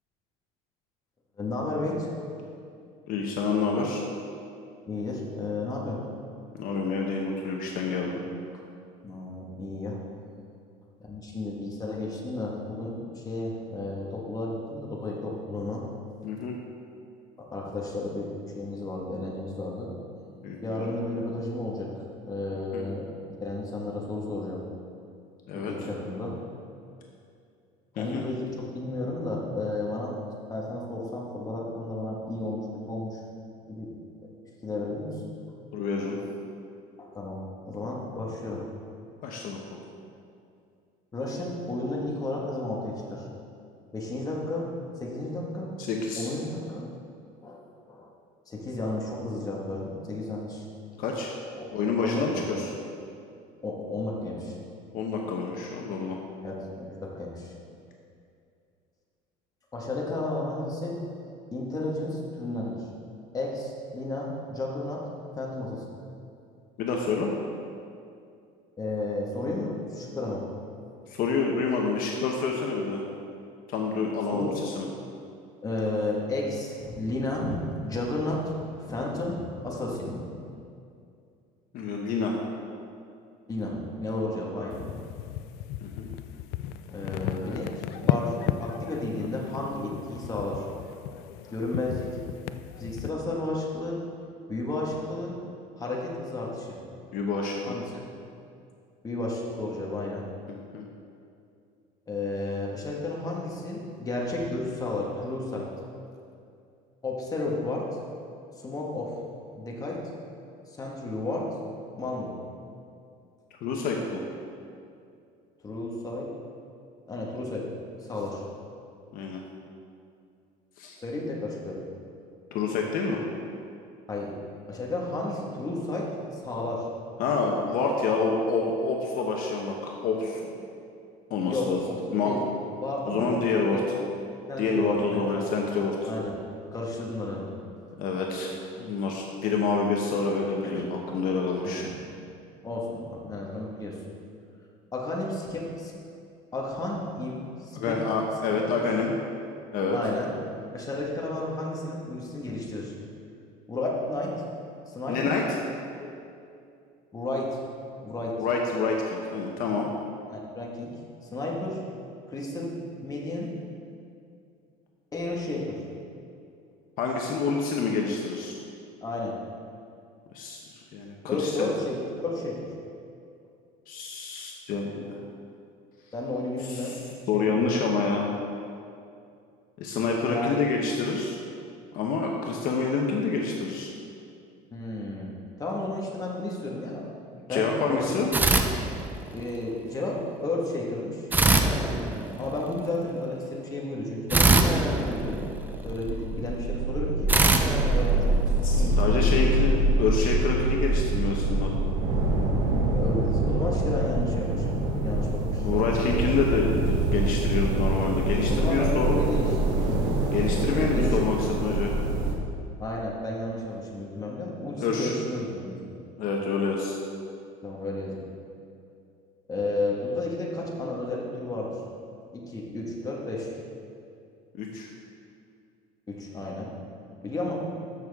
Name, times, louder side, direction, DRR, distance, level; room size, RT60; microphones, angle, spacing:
voice 1, 1.4-2.1 4.9-6.0 9.0-10.0 11.0-15.8 17.4-18.3 18.6-19.9 20.6-21.9 22.3-23.1 23.4-24.6 25.5-26.3 27.9-30.2 30.5-33.2 33.7-33.9 34.6-35.1 37.0-37.4 37.6-38.7 41.1-43.2 43.9-44.7 45.0-45.7 46.2-46.9 47.4-47.6 47.9-48.1 48.5-50.6 51.6-51.7 52.0-52.4 53.6-54.6 56.4-57.5 59.7-61.0 61.5-62.9 63.3-65.0 65.3-65.8 68.8-70.4 74.3-74.5 75.6-78.4 78.8-80.2 83.5-84.9 86.9-88.3 88.6-90.6 91.5-92.1 92.8-94.0 94.5-95.4 95.8-96.8 97.7-98.0 99.0-100.3 102.1-105.7 107.0-107.9 108.6-109.1 109.5-110.0 110.7-111.5 112.0-112.3 115.6-116.3 117.1-117.7 118.0-118.4 121.0-121.8 124.1-124.4 124.7-126.1 126.3-126.8 131.5-132.0 132.2-132.4 132.8-133.4 133.7-133.8 134.5-135.5 136.1-136.3 136.7-137.5 140.6-140.8 141.6-142.1 142.6-144.0 144.9-145.9 146.5-148.0 148.8-148.9 149.9-150.3 150.7-152.9 153.7-154.3 154.9-155.4 156.0-156.1 157.1-157.6 158.0-158.3 160.3-160.9 161.3-161.8 162.3-162.8 163.0-163.5 165.1-165.8 169.0-169.3 171.3-172.7 176.1-177.0 177.3-177.8 180.2-180.6 184.7-185.3 185.6-187.1 187.5-188.5 189.3-191.3 192.4-195.4 195.8-199.6 202.9-206.3 208.5-210.0 210.6-211.2 212.8-215.9 217.6-218.2 219.5-221.7 222.3-223.5 226.1-226.7 227.2-227.5, left 2 dB, 20° left, -3 dB, 1.7 m, -32 dB
voice 2, 3.1-4.0 6.6-8.2 16.2-16.6 20.4-20.9 22.7-22.8 25.5-25.7 28.0-28.2 35.7-36.2 39.2-39.6 45.8-46.3 51.0-51.3 51.7-52.7 54.9-56.2 66.8-67.3 71.1-73.0 73.7-74.9 81.7-82.3 85.8-86.1 97.1-97.8 100.5-100.9 113.6-114.2 119.1-119.4 120.8-121.0 122.5-123.2 127.2-130.6 131.3-131.8 132.1-132.3 133.1-133.8 134.6-136.1 138.0-138.5 138.8-141.9 147.7-149.1 149.7-150.0 155.1-155.6 158.4-159.9 167.0-168.5 170.3-171.7 173.9-175.0 176.6-178.3 179.8-181.4 181.9-183.9 187.5-188.3 198.6-201.7 205.6-209.1 210.3-211.9 214.8-215.1 216.2-217.0 224.5-224.9, left 4 dB, 60° left, 0 dB, 1.0 m, -28 dB
sound 1, 84.7-93.1, left 11 dB, 75° left, 0.4 m, -34 dB
sound 2, 188.3-189.5 191.3-192.7 194.3-196.0 197.3-198.8, right 2 dB, 10° right, 0.6 m, -23 dB
sound 3, 195.1-212.3, right 2 dB, 90° right, 1.4 m, -25 dB
13.5 x 6.2 x 3.6 m, 2.4 s
cardioid pair, 130°, 16 cm